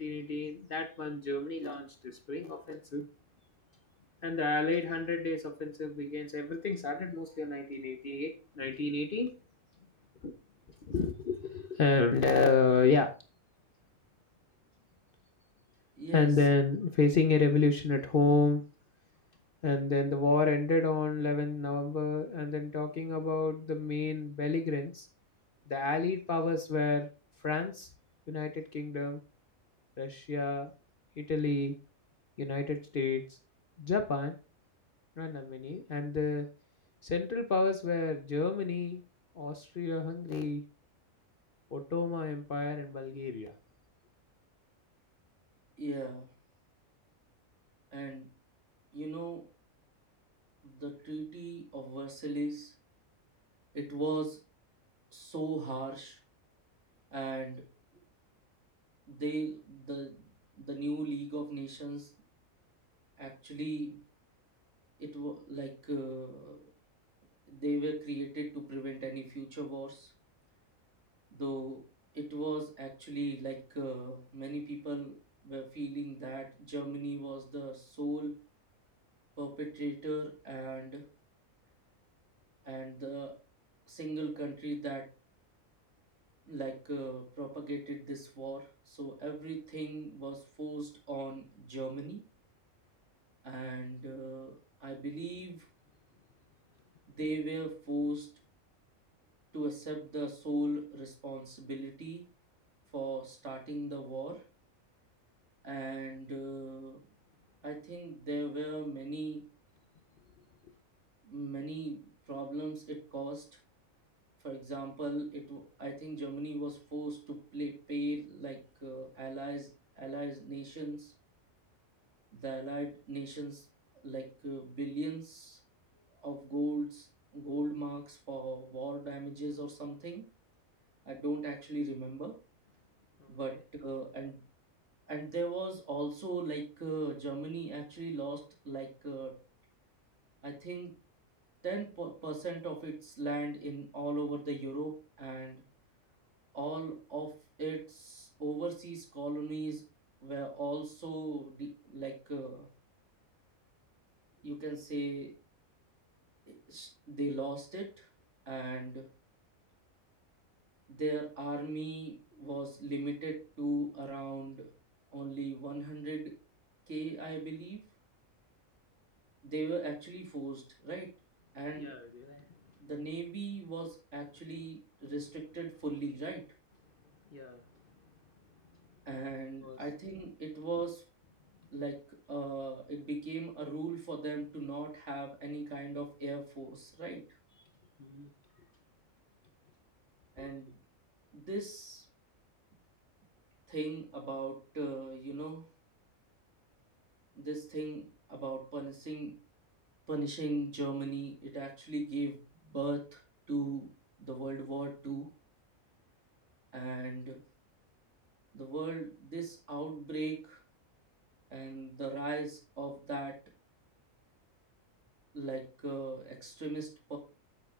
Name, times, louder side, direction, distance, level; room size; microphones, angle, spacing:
voice 1, 0.0-3.1 4.2-9.3 10.2-10.3 10.8-13.1 16.1-18.6 19.6-25.1 25.7-27.1 27.4-27.9 28.3-29.2 30.0-30.7 31.2-31.7 32.4-33.4 33.8-34.4 35.2-36.5 37.0-39.0 39.3-40.6 41.7-43.5 133.2-133.3 171.8-172.4 177.3-177.6 179.6-179.8 188.0-188.3, left 4 dB, 50° left, 0.9 m, -30 dB
voice 2, 16.0-16.3 45.8-46.3 47.9-48.3 48.9-49.4 50.6-52.7 53.7-54.4 55.1-56.2 57.1-57.6 59.1-60.3 60.5-62.1 63.2-64.0 65.0-66.7 67.5-70.1 71.3-71.8 72.1-75.2 75.4-78.4 79.4-81.0 82.6-83.3 83.9-85.1 86.5-92.2 93.4-94.5 94.8-95.7 97.1-98.3 99.5-102.3 102.9-104.4 105.6-107.0 107.6-109.5 111.2-113.5 114.4-119.7 120.0-121.1 122.3-123.7 124.0-125.6 126.2-127.1 127.3-130.2 131.1-132.3 133.3-134.4 135.1-139.3 140.4-140.9 141.6-145.6 146.5-149.8 150.2-152.7 154.4-155.3 156.5-158.1 158.5-159.1 160.9-164.7 165.1-166.3 166.9-167.8 169.4-171.1 171.5-171.9 172.8-176.4 179.1-181.0 181.7-182.0 182.3-187.2 190.4-190.8 191.3-192.0 193.7-195.7 197.4-199.4 200.1-203.2 203.5-203.9 204.2-205.3 206.7-207.4 208.5-210.6 211.5-213.4 215.3-217.2, right 2 dB, 55° right, 2.5 m, -38 dB
7.9 x 7.2 x 3.6 m
omnidirectional pair, 1.4 m